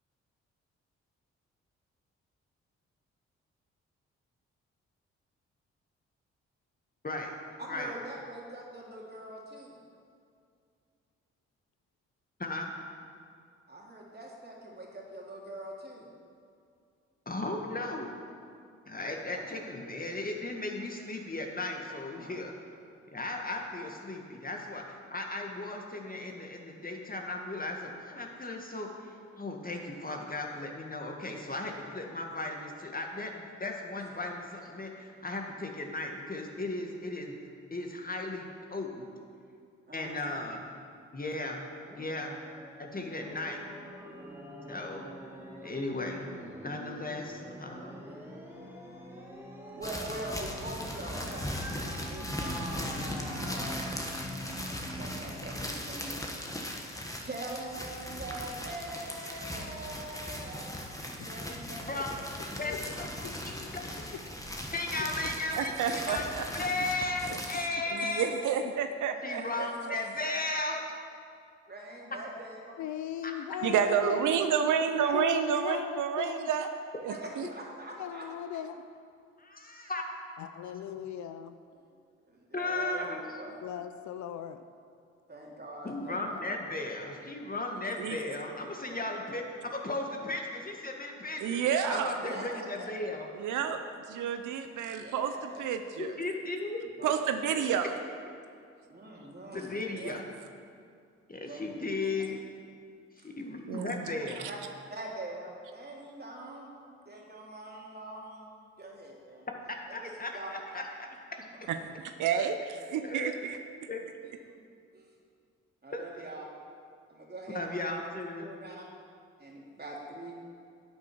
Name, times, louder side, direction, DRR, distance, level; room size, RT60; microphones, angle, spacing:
voice 1, 7.6-9.7 13.7-16.1 19.3-19.8 22.2-22.4 39.9-40.3 48.1-48.2 49.7-53.7 54.5-56.3 56.9-60.8 61.0-62.2 62.6-63.3 64.1-64.6 68.2-68.4 69.1-69.7 70.3-70.4 71.7-72.8 75.0-75.1 77.1-78.3 81.7-81.9 82.3-83.1 83.4-83.6 85.3-86.4 88.9-89.1 92.2-92.9 94.9-95.6 97.0-97.1 97.5-97.6 98.9-99.7 101.5-101.8 104.5-104.6 104.9-106.7 107.0-108.5 108.8-109.5 109.9-110.6 114.9-115.1 115.8-116.4 117.1-118.0 118.4-118.8 119.4-120.3, right 1 dB, 30° right, -2 dB, 3.0 m, -44 dB
voice 2, 12.4-12.7 17.3-18.1 18.9-22.5 23.1-37.4 37.7-39.1 39.9-40.6 41.1-41.7 42.0-42.4 42.8-43.6 44.7-45.1 45.6-46.3 46.6-48.1 61.7-62.1 62.5-62.7 63.0-63.1 63.4-63.8 64.6-66.3 66.5-68.3 69.2-70.8 73.2-73.3 79.4-80.0 82.5-83.4 85.8-91.6 91.9-93.3 96.0-96.8 99.5-100.3 101.3-102.4 103.2-104.5 109.7-111.1 111.4-111.5 113.0-113.3 113.9-114.0 115.9-116.2 117.5-118.5, left 2 dB, 25° left, 2 dB, 1.9 m, -36 dB
sound 1, 41.9-55.5, equal, 5° right, 2.4 m, -44 dB
sound 2, 49.8-67.6, left 1 dB, 10° left, 1.8 m, -39 dB
voice 3, 65.5-66.4 67.3-67.4 67.9-70.0 73.6-76.7 77.0-77.5 88.0-88.2 91.4-92.1 93.4-93.8 94.1-96.2 97.0-97.9 99.9-100.1 103.7-104.1 104.4-104.5 111.7-111.8 112.2-113.6, right 8 dB, 70° right, 7 dB, 0.7 m, -30 dB
voice 4, 72.8-74.4 75.0-76.5 77.4-77.5 78.0-78.8 80.4-81.6 83.6-84.6, left 9 dB, 65° left, 10 dB, 0.6 m, -38 dB
11.0 x 8.5 x 4.6 m, 2.4 s
hypercardioid pair, 40°, 32 cm